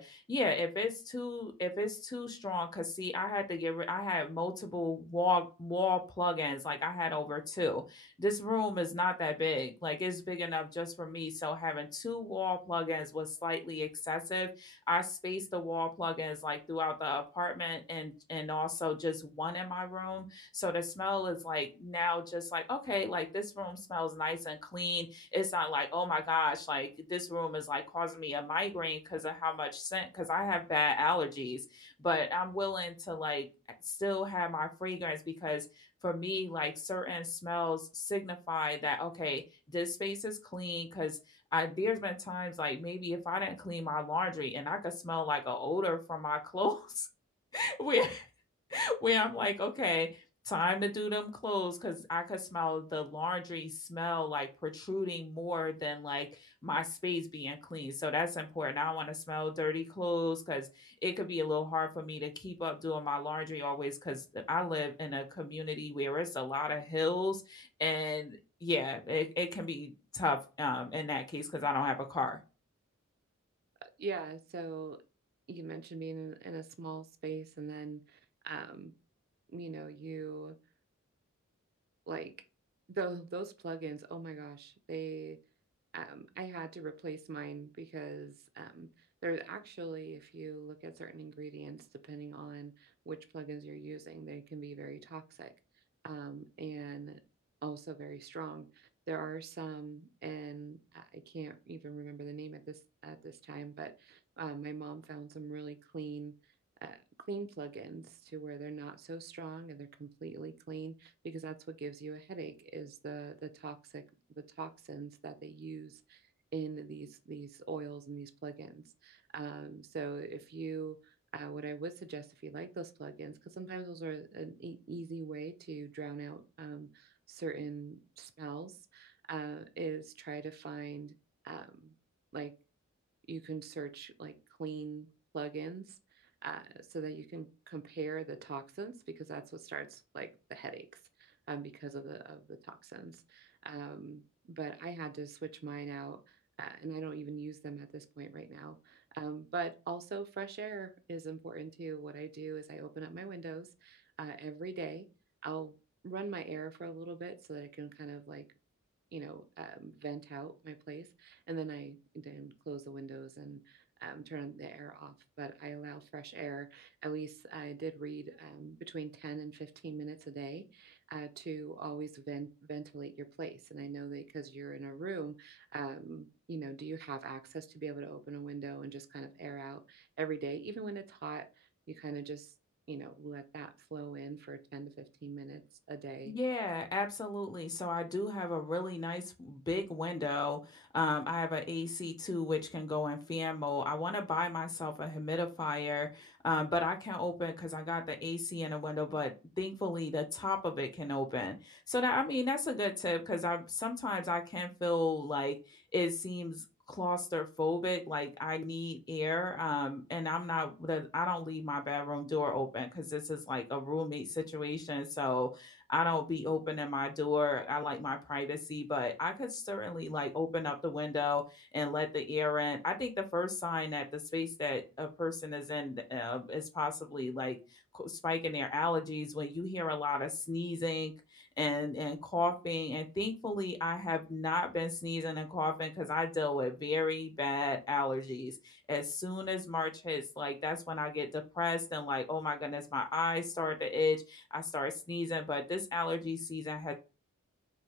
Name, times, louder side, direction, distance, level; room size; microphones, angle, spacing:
voice 1, 0.0-33.5 33.9-39.4 39.7-41.2 41.5-47.1 47.5-48.3 48.7-72.4 186.3-206.6 206.9-227.6 227.9-246.9, left 3 dB, 20° left, 0.4 m, -34 dB
voice 2, 74.0-75.0 75.5-78.9 79.5-80.6 82.1-82.3 82.9-85.4 85.9-88.9 89.2-95.5 96.0-97.2 97.6-106.3 106.8-107.0 107.3-114.0 114.4-116.2 116.5-131.2 131.4-131.9 132.3-132.5 133.3-135.1 135.3-155.1 155.4-155.7 156.0-158.4 159.1-182.5 182.9-185.6 185.9-186.3, right 4 dB, 45° right, 0.4 m, -42 dB
4.7 x 2.5 x 2.8 m
head